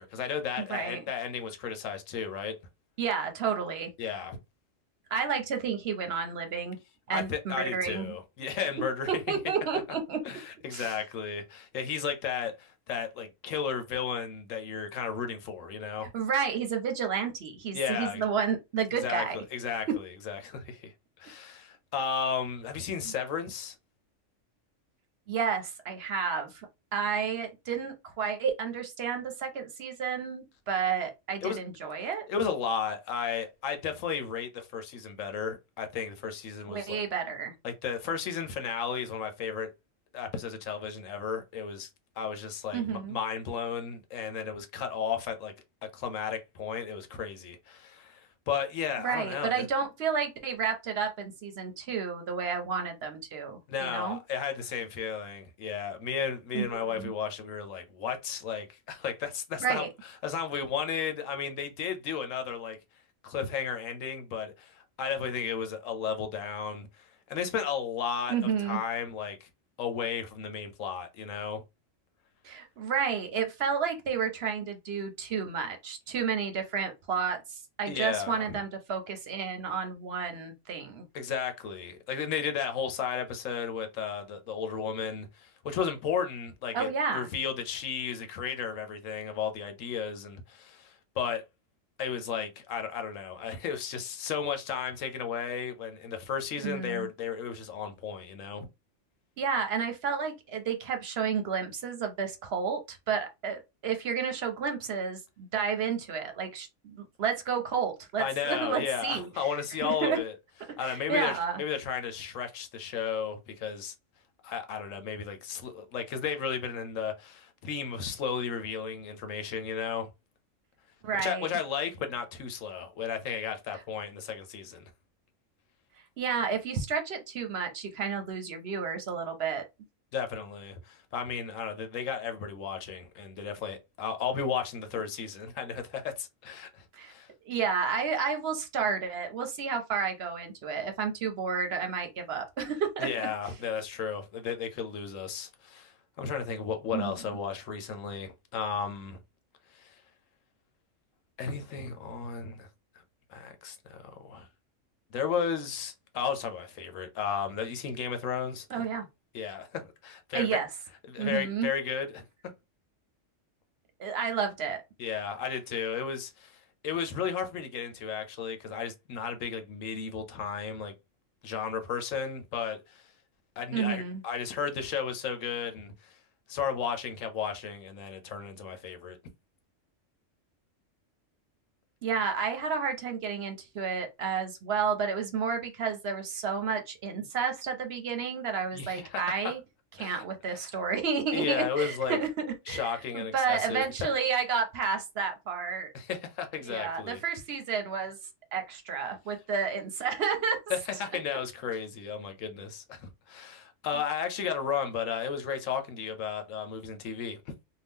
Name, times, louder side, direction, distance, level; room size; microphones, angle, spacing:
voice 1, 0.0-2.5 4.0-4.4 7.1-9.4 10.2-16.1 17.7-18.2 19.0-23.7 31.4-31.6 32.3-37.0 37.6-39.7 40.1-41.9 42.2-45.5 45.9-49.7 53.7-62.8 63.2-69.5 69.8-71.6 77.9-78.6 81.1-91.4 92.0-98.7 108.2-110.3 110.8-113.9 114.4-120.1 121.2-124.9 130.1-137.3 143.0-149.2 149.7-150.0 151.4-152.7 153.3-154.5 155.1-158.9 159.3-160.6 161.1-162.5 165.0-170.9 171.4-173.0 173.6-176.2 176.5-179.2 188.7-189.5 190.0-190.2 191.3-192.2 192.7-193.8 195.9-197.2 200.7-207.4, left 7 dB, 80° left, 1.0 m, -34 dB
voice 2, 0.7-1.0 3.0-3.9 5.1-6.8 7.1-8.1 9.1-10.2 10.7-10.9 16.1-19.4 25.3-32.3 36.7-37.5 42.7-43.2 49.0-54.2 56.5-57.1 59.6-59.9 68.3-68.8 72.4-81.0 86.7-87.3 96.6-97.1 99.4-109.5 109.8-110.2 110.8-111.6 121.0-121.5 126.2-129.6 136.9-137.1 137.5-143.1 146.9-147.2 158.7-159.1 160.3-160.7 161.2-161.7 164.0-164.8 173.7-174.2 182.0-189.6 190.0-192.3 192.7-195.9 196.6-198.2 198.5-200.6, right 6 dB, 60° right, 0.8 m, -31 dB
2.7 x 2.2 x 3.4 m
omnidirectional pair, 1.3 m